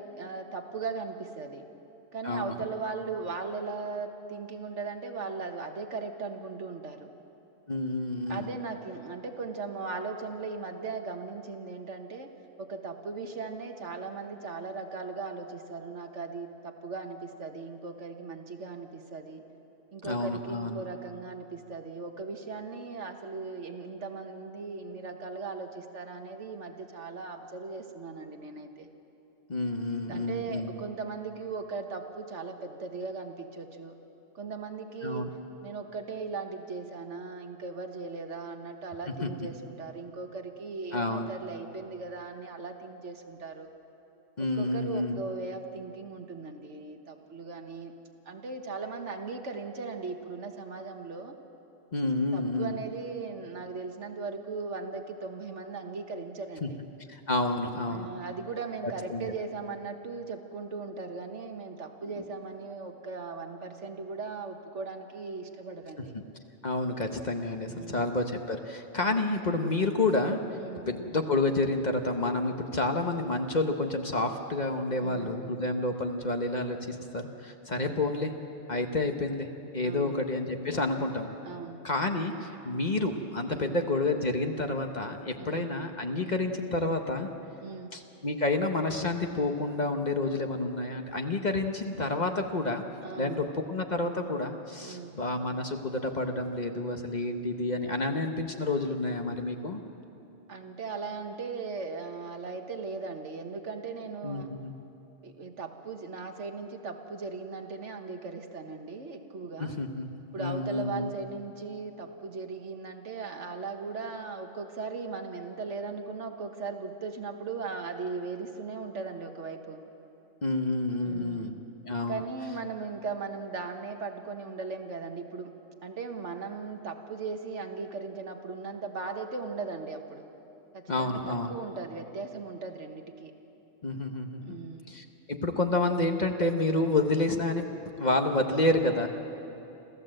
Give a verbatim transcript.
ఆహ్, తప్పుగా కనిపిస్తది. కానీ అవును. అవతల వాళ్ళు వాళ్ళెలా థింకింగ్ ఉంటదంటే వాళ్ళు అది అదే కరెక్ట్ అనుకుంటూ ఉంటారు. హ్మ్. హ్మ్. హ్మ్. అదే నాకి అంటే కొంచెం ఆలోచనలో ఈ మధ్య గమనించిందేంటంటే, ఒక తప్పు విషయాన్నే చాలామంది చాలా రకాలుగా ఆలోచిస్తారు. నాకది తప్పుగా అనిపిస్తది. ఇంకొకరికి మంచిగా అనిపిస్తది. అవును. ఇంకొకరికి ఇంకో అవును. రకంగా అనిపిస్తది. ఒక విషయాన్ని అసలు ఎన్ ఇంతమంది ఇన్ని రకాలుగా ఆలోచిస్తారా అనేది ఈ మధ్య చాలా అబ్జర్వ్ చేస్తున్నానండి నేనైతే. హ్మ్. హ్మ్. అంటే హ్మ్. హ్మ్. కొంతమందికి ఒక తప్పు చాలా పెద్దదిగా కనిపించొచ్చు. కొంతమందికి అవును. నేనొక్కటే ఇలాంటిది చేశానా? ఇంకెవరు చేయలేదా? అన్నట్టు అలా థింక్ చేసుంటారు. ఇంకొకరికి అవును. ఏమైతదిలే అయిపోయింది గదా! అని అలా థింక్ చేసుంటారు. హ్మ్. ఒక్కొక్కరు హ్మ్. హ్మ్. ఒక్కో వే ఆఫ్ థింకింగ్ ఉంటుందండి. తప్పులు గాని అంటే చాలామంది అంగీకరించరండి ఇప్పుడున్న సమాజంలో. హ్మ్. హ్మ్. తప్పు హ్మ్. అనేది నాకు తెలిసినంత వరకు వందకి తొంభై మంది అంగీకరించరండి. అవును. ఆ! అవును. అది గూడా మేము కరెక్టే ఖచ్చితంగా. జేశామన్నట్టు చెప్పుకుంటూ ఉంటారు గానీ, మేము తప్పు జేశామని ఒక్క ఒక్క శాతం గూడా ఒప్పుకోవడానికి ఇష్టపడరండి. అవును. ఖచ్చితంగా అండి. అసలు హ్మ్. చాలా బా చెప్పారు. కానీ ఇప్పుడు మీరు కూడా ఒక హ్మ్. పెద్ద గొడవ జరిగిన తర్వాత మనం ఇప్పుడు చాలామంది మంచోళ్ళు కొంచెం సాఫ్ట్‌గా ఉండేవాళ్ళు హ్మ్. హృదయం లోపల నుంచి వాళ్ళు ఎలా ఆలోచిస్తారు? సరే పోన్లే అయితే అయిపోయిందిలే ఏదో అవును. ఒకటి అని చెప్పేసి అనుకుంటాం. అవును. కానీ మీరు అంత పెద్ద హ్మ్. గొడవ జరిగిన తర్వాత హ్మ్. ఎప్పుడైనా అంగీకరించిన తర్వాత హ్మ్. మీకైనా మనశ్శాంతి పోకుండా ఉండే రోజులేమైనా ఉన్నాయా? అంటే అంగీకరించిన తర్వాత కూడా ఆ! లేదంటే ఒప్పుకున్న తర్వాత కూడా హ్మ్. బా మనసు కుదుట పడడం లేదు అసలేంటిది అని అలానే అనిపించిన రోజులున్నాయా మరి మీకు? అంటే అలా అంటే ఆహ్, అలా అయితే లేదండి. ఎందుకంటే నేను హ్మ్. ఇ ఈ తప్పు జ నా సైడ్ నుంచి తప్పు జరిగిందంటేనే అంగీకరిస్తానండి ఎక్కువగా. ఇప్పుడు హ్మ్. అవతల హ్మ్. వాళ్ళ సైడ్ నుంచి తప్పు జరిగిందంటే ఆ- అలా గూడా ఒక్కొక్కసారి మనం ఎంత లేదనుకున్నా ఒక్కొక్కసారి గుర్తొచ్చినప్పుడు ఆహ్, అది వేధిస్తూనే ఉంటదండి ఒకవైపు. హ్మ్. హ్మ్. హ్మ్. హ్మ్. హ్మ్. అవును. కానీ మనం ఇంకా మనం దాన్నే పట్టుకొని ఉండలేం గదండీ! ఇప్పుడు అంటే మనం తప్పు జేసి అంగీకరించినప్పుడు ఉన్నంత బాధైతే ఉండదండి అప్పుడు. అవును. ఖచ్చితంగా అవును. తక్కువుంటది. వ్యత్యాసం ఉంటది రెండిటికి. హుహుహుహుహు. హ్మ్. ఇప్పుడు కొంతమందేంటంటే మీరు వదిలేసినా అని వాళ్ళు వదిలేయరు కదా!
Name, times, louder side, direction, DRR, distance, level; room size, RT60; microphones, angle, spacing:
voice 1, 0.0-1.7 2.1-7.1 8.3-12.3 12.6-19.4 19.9-28.9 30.1-34.0 34.3-35.3 35.6-43.7 44.4-47.9 48.2-51.4 52.3-56.8 57.9-66.1 67.7-68.1 69.0-69.1 70.6-70.9 75.0-75.4 77.7-78.0 79.8-80.1 81.4-81.8 83.5-83.8 85.4-85.7 86.2-86.5 87.6-87.9 93.0-93.4 94.8-95.2 100.5-104.5 105.2-109.8 110.3-119.8 121.0-121.6 122.1-125.5 125.8-130.3 130.7-133.3 134.4-134.9, right 4 dB, 70° right, 5 dB, 1.7 m, -38 dB
voice 2, 7.7-8.5 20.0-20.8 29.5-30.7 35.0-35.3 39.2-39.3 40.9-41.3 44.4-45.2 51.9-52.8 56.6-56.7 57.1-58.1 59.1-59.3 66.0-66.2 66.6-70.4 70.9-78.3 78.7-79.5 79.7-81.3 81.8-87.3 87.9-92.8 93.2-99.8 104.2-104.7 109.6-111.1 120.4-121.5 121.9-122.2 130.9-131.5 133.8-134.6 134.9-137.7 138.0-139.1, left 2 dB, 35° left, 5 dB, 1.2 m, -29 dB
27.5 x 14.5 x 7.8 m, 2.9 s
omnidirectional pair, 1.3 m